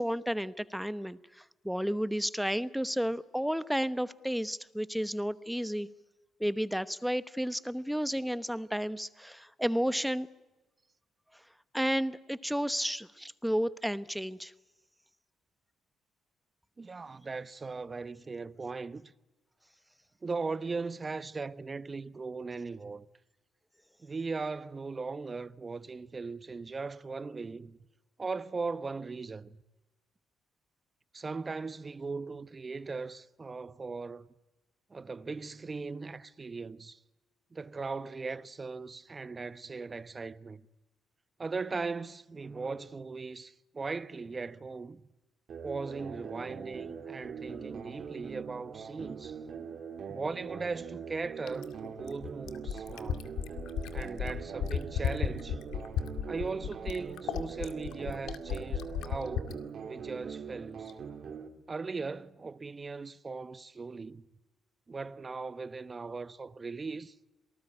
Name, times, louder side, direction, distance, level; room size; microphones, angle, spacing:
voice 1, 0.0-5.9 6.4-10.3 11.7-14.5, equal, ahead, 1.0 m, -32 dB
voice 2, 16.8-19.1 20.2-23.1 24.0-27.8 28.2-29.6 31.1-34.3 34.9-37.0 37.5-40.6 41.4-45.0 45.6-49.4 50.1-53.2 53.9-55.6 56.3-59.6 59.8-61.0 61.7-64.2 64.9-67.1, right 4 dB, 30° right, 1.1 m, -38 dB
sound 1, 45.5-61.5, right 6 dB, 60° right, 3.2 m, -43 dB
Fill (with liquid), 51.5-59.6 60.9-61.0, left 9 dB, 85° left, 2.1 m, -34 dB
27.5 x 19.5 x 9.9 m
cardioid pair, 90°, 0 cm